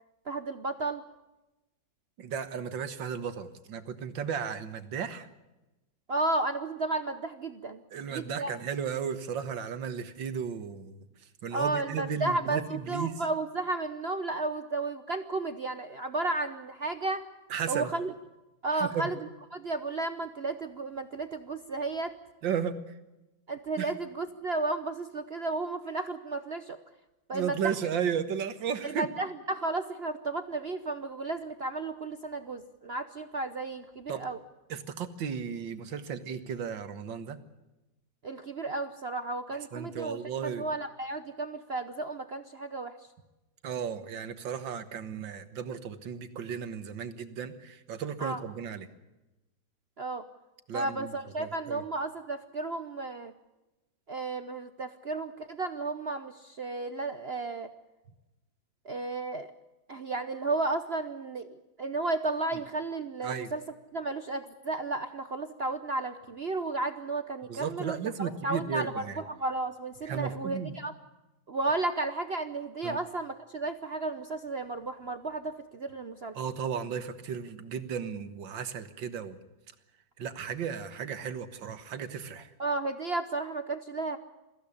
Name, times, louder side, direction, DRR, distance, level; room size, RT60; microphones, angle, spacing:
voice 1, 0.3-1.0 6.1-7.8 8.1-8.5 11.5-17.2 17.7-18.1 18.6-19.2 19.5-22.1 23.5-26.8 27.3-27.7 28.8-34.4 38.2-43.0 48.2-48.4 50.0-50.2 50.7-53.3 54.1-57.7 58.8-59.5 59.9-63.6 63.9-70.9 71.5-76.3 82.6-84.2, right 2 dB, 50° right, 10 dB, 0.8 m, -33 dB
voice 2, 2.2-5.3 7.9-11.0 11.4-13.1 17.5-17.9 18.7-19.1 22.4-22.9 23.8-23.9 27.3-29.1 34.1-34.2 34.7-37.4 39.7-40.7 43.6-48.9 50.7-51.1 51.4-51.8 63.2-63.5 67.5-69.2 70.1-70.8 72.8-73.0 76.4-79.4 80.2-82.5, right 7 dB, 70° right, 11 dB, 2.1 m, -34 dB
22.5 x 15.5 x 9.9 m, 1.0 s
omnidirectional pair, 2.1 m